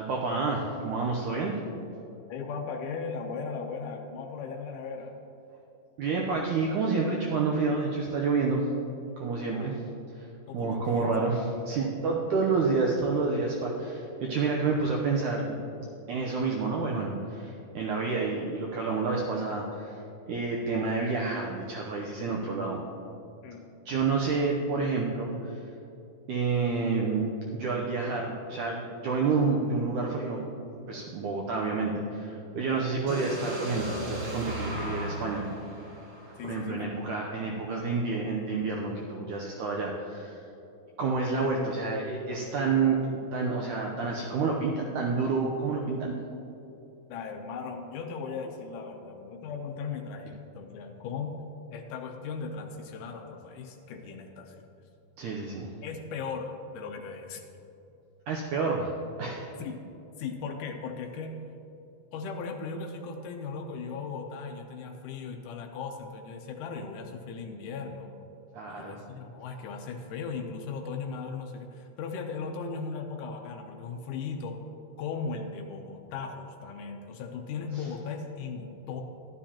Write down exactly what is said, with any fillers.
Papá, ¿cómo vamos? ¿Todo bien? Hey Juanpa, ¿qué? La buena, la buena. ¿Cómo va por allá en la nevera? Bien, pa, aquí como siempre chupando frío, de hecho está lloviendo, como siempre, Un como, como poquitico. raro. Sí, to- todos los días, todos los días, pa. De hecho, mira que me puse a pensar en eso mismo, ¿no? Bueno, en, en la vida y, y lo que hablamos la vez pasada, eh, tema de viajar, de echar raíces en otro lado. Mm. Yo no sé, por ejemplo, eh, yo al viajar, o sea, yo vengo de un, de un lugar frío, pues Bogotá, obviamente, pero yo no sé si podría estar, por ejemplo, yo te conté que yo fui de España, Sí, por sí, ejemplo, sí. en época, en épocas de invierno, de invierno que tú ya has estado allá, ¿cómo es la vuelta? O sea, e- es tan, tan, o sea, tan así como lo pintan, tan duro como lo pintan. Nah, hermano, yo te voy a decir la verdad. Yo te voy a contar mi trayectoria con esta cuestión de transicionar a otro país que tiene estaciones. Sí, sí, sí. Es peor de lo que te decía. Ah, es peor. Sí, sí. ¿Por qué? Porque es que, o sea, por ejemplo, yo que soy costeño, loco, yo a Bogotá y yo tenía frío y toda la cosa, entonces yo decía, claro, yo voy a sufrir el invierno. Y yo Claro. decía, no, es que va a ser feo, e incluso el otoño me va a dar no sé qué. Pero fíjate, el otoño es una época bacana porque es un frío como el de Bogotá, justamente. O sea, tú tienes Bogotá es en todo.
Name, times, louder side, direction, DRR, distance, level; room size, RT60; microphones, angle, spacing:
voice 1, 0.0-1.5 6.0-8.7 9.2-9.8 10.1-10.3 10.5-15.6 16.1-20.0 20.3-22.8 23.8-25.6 26.3-27.3 27.5-30.4 30.9-35.5 36.4-40.4 41.0-43.0 43.3-46.1 55.2-55.7 58.3-58.9 59.2-59.5 68.5-69.0 77.7-77.8, right 4 dB, 90° right, -1 dB, 1.7 m, -29 dB
voice 2, 2.3-5.2 9.5-9.8 10.5-11.1 11.8-11.9 23.4-23.7 32.7-32.9 36.4-37.0 47.1-51.4 51.7-54.6 55.8-57.5 59.6-59.8 60.2-61.4 62.1-68.1 68.7-74.6 75.0-79.0, left 5 dB, 85° left, 3 dB, 1.8 m, -37 dB
sound 1, 33.1-37.0, equal, 60° right, 3.5 m, -36 dB
12.0 x 12.0 x 2.9 m, 2.8 s
omnidirectional pair, 4.5 m